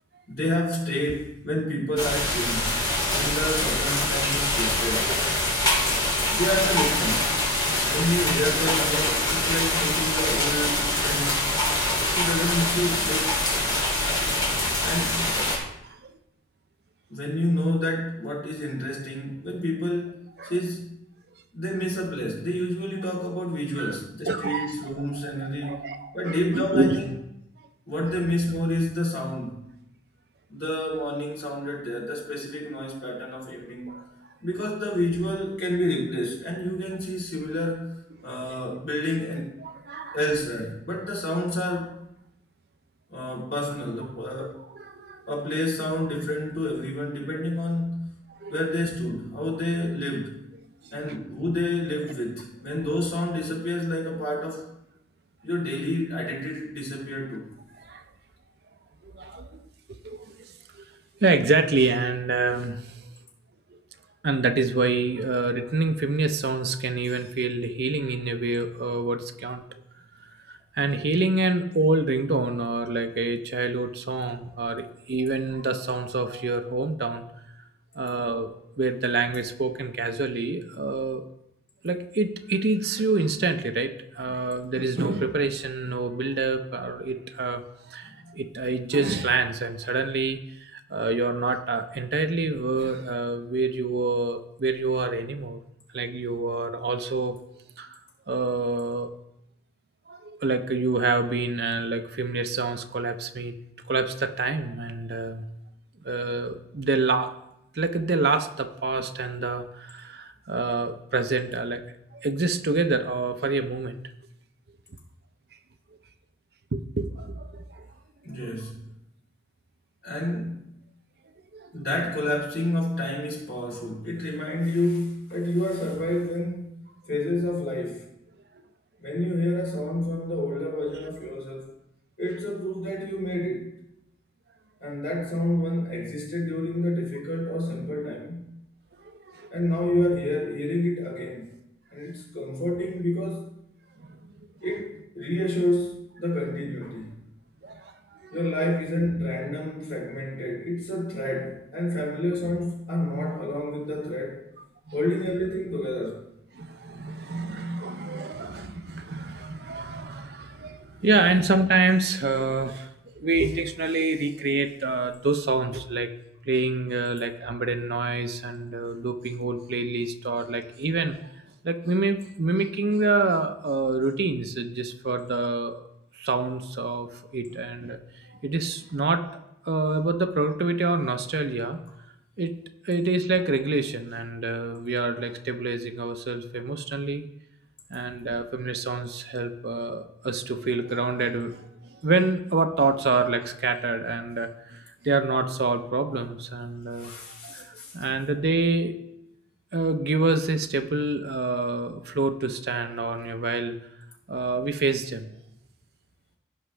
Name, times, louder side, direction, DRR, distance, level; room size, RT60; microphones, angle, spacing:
voice 1, 0.3-2.8 3.1-5.1 6.3-7.3 7.8-11.4 12.1-13.4 14.8-15.4 17.1-21.0 21.5-25.8 26.1-27.1 27.9-29.7 30.5-34.0 34.4-37.9 38.2-39.5 40.1-42.0 43.1-44.6 45.3-48.1 48.5-50.4 50.9-54.7 55.4-57.5 88.2-88.4 118.2-118.8 120.0-120.7 121.7-126.7 127.1-128.0 129.0-131.7 132.2-133.7 134.8-138.5 139.5-141.5 141.9-143.5 144.6-147.2 148.3-154.4 154.9-156.2 197.0-197.9, left 1 dB, 65° left, -4 dB, 4.0 m, -29 dB
sound 1, 2.0-15.6, left 1 dB, 25° left, 3.0 m, -24 dB
voice 2, 13.9-14.7 15.4-15.6 16.0-16.1 20.4-20.5 23.8-24.0 24.3-24.9 25.2-25.3 25.6-27.2 33.9-34.0 39.6-40.2 44.7-45.2 48.4-48.6 57.9-58.0 59.1-59.7 60.0-60.4 61.2-62.9 64.2-69.6 70.5-77.2 77.9-81.2 81.8-87.6 87.9-90.4 90.7-95.6 95.9-97.4 97.8-97.9 98.3-99.1 100.1-103.5 103.9-105.4 106.0-107.3 107.8-111.8 112.1-114.0 116.7-117.9 118.4-118.5 121.5-121.7 139.3-139.5 144.0-144.1 147.6-148.7 154.9-155.0 156.6-162.9 163.2-166.1 166.5-171.2 171.6-175.8 176.2-178.0 178.3-179.2 179.6-181.8 182.4-182.5 182.8-187.3 187.9-191.6 191.9-197.1 197.4-198.9 199.7-203.8 204.3-205.3, right 3 dB, 65° right, 9 dB, 0.6 m, -27 dB
16.0 x 6.0 x 3.3 m, 0.80 s
head